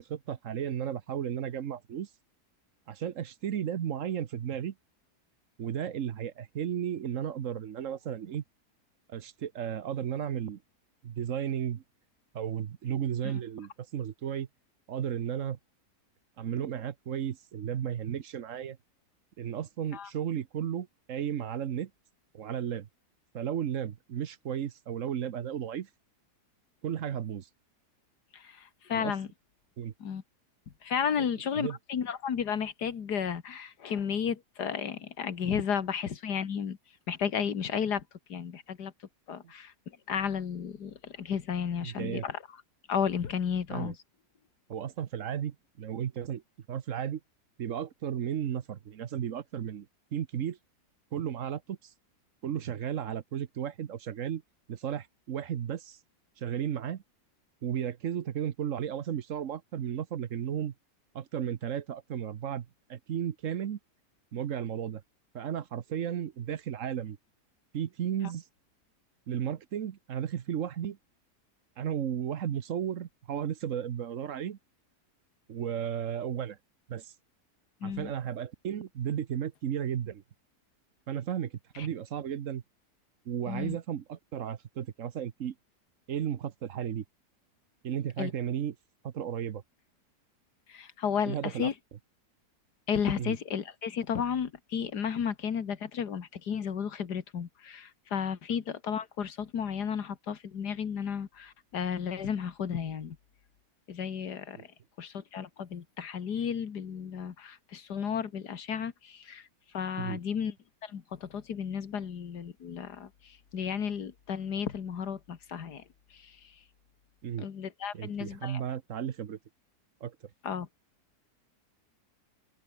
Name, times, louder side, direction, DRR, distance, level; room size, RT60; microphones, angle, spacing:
voice 1, 0.0-2.1 2.9-4.7 5.6-8.4 9.1-10.6 11.0-11.8 12.3-14.5 14.9-15.6 16.4-18.8 19.4-21.9 22.3-22.9 23.3-25.9 26.8-27.5 28.9-29.1 29.8-29.9 31.6-31.8 39.4-39.5 41.8-42.2 43.7-43.9 44.7-46.4 46.7-47.2 47.6-49.9 50.1-50.6 51.1-51.9 52.4-54.4 54.7-56.0 56.4-57.0 57.6-60.7 61.1-63.8 64.3-65.0 65.3-67.2 67.7-68.4 69.3-71.0 71.8-74.6 75.5-76.6 76.9-77.1 77.8-80.2 81.1-82.6 83.3-85.5 86.1-87.0 87.8-88.7 89.0-89.6 91.3-91.7 93.2-93.4 104.5-104.6 110.0-110.2 117.2-117.5 117.9-119.4 120.0-120.2, right 9 dB, 55° right, 1.2 m, -34 dB
voice 2, 28.3-29.3 30.0-30.2 30.8-36.8 37.1-38.0 38.3-38.9 39.3-42.4 42.9-44.0 77.8-78.1 81.8-81.9 83.5-83.8 88.2-88.3 90.7-91.7 92.9-103.2 103.9-104.7 105.0-109.5 109.7-110.6 110.8-115.8 116.1-116.6 117.4-118.6 120.4-120.7, left 7 dB, 80° left, 2.1 m, -33 dB
open air
omnidirectional pair, 1.7 m